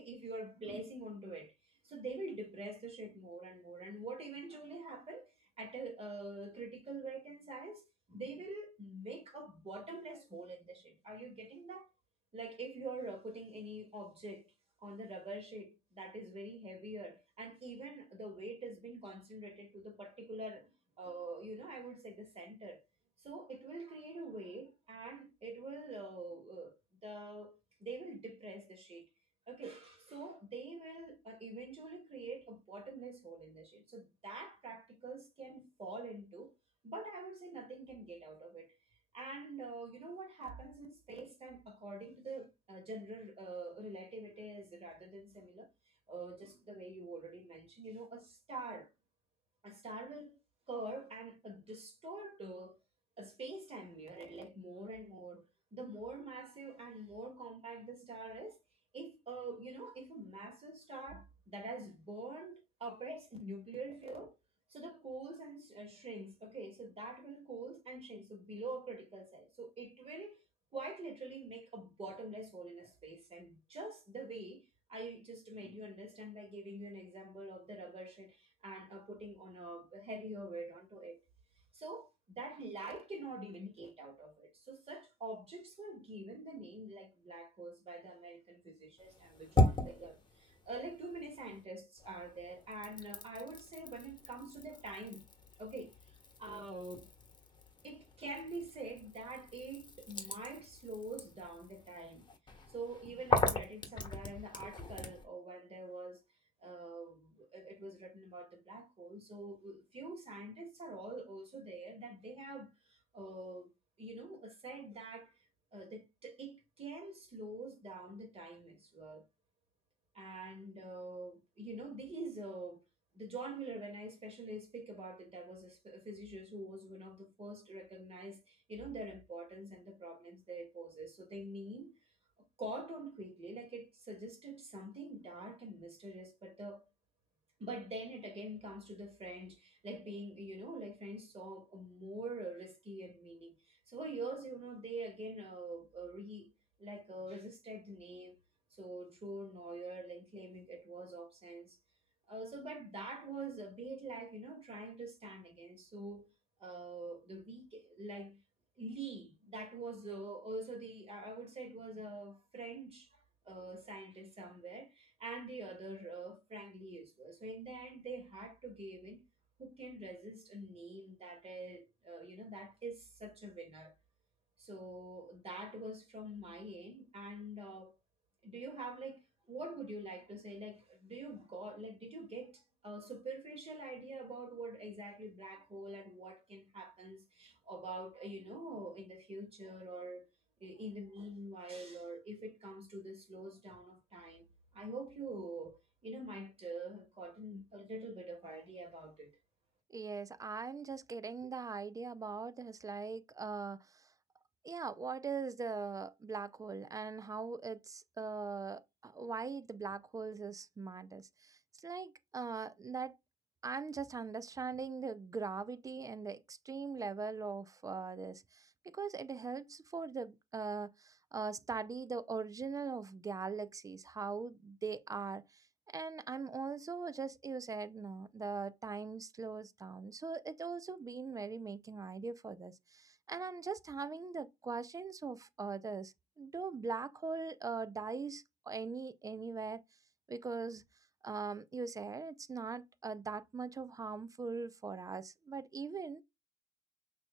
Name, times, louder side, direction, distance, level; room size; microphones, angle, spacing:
voice 1, 0.0-1.5 1.8-11.9 12.3-14.5 14.8-20.7 21.0-22.8 23.2-29.1 29.5-36.5 36.8-38.7 39.1-45.7 46.1-48.9 49.6-50.4 50.7-52.8 53.2-55.4 55.7-58.6 58.9-64.4 64.7-70.4 70.7-81.2 81.7-95.2 95.6-97.1 97.8-102.3 102.7-106.2 106.6-113.7 114.0-115.3 115.7-119.2 120.1-122.8 123.1-131.9 132.6-136.9 137.6-146.5 146.8-148.4 148.7-151.8 152.3-156.3 156.6-158.4 158.8-169.2 169.6-173.9 174.6-177.9 178.4-179.2 179.5-190.3 190.6-194.4 194.7-199.3, right 2 dB, 35° right, 2.0 m, -46 dB
sound 1, 89.0-91.6 92.0-105.2, left 2 dB, 25° left, 1.2 m, -39 dB
voice 2, 199.9-204.1 204.6-213.2 213.6-225.7 225.9-239.8 240.3-240.8 241.2-246.2, right 5 dB, 20° right, 0.4 m, -41 dB
6.0 x 2.8 x 2.2 m
cardioid pair, 110°, 17 cm